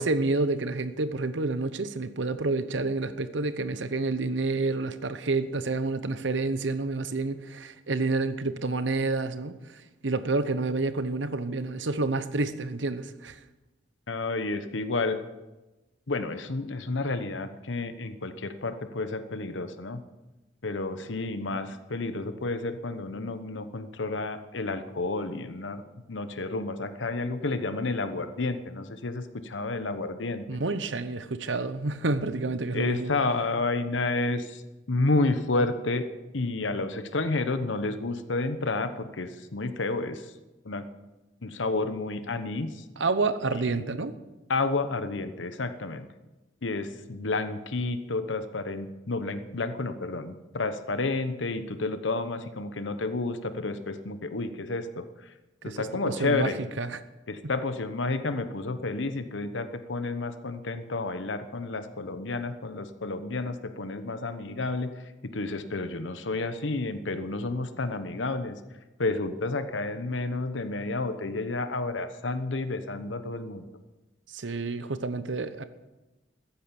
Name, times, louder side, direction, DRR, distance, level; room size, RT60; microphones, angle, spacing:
voice 1, 0.0-13.4 30.5-33.2 43.0-44.1 55.6-57.0 74.3-75.6, right 3 dB, 75° right, 12 dB, 1.0 m, -29 dB
voice 2, 14.1-15.2 16.1-20.0 20.6-25.8 26.1-30.5 32.7-34.6 34.9-36.1 36.3-40.3 40.6-40.9 41.4-42.8 44.5-46.0 46.6-55.3 55.6-56.6 57.3-64.9 65.2-68.6 69.0-73.6, left 3 dB, 85° left, 10 dB, 1.0 m, -30 dB
14.5 x 10.0 x 7.1 m, 1.1 s
head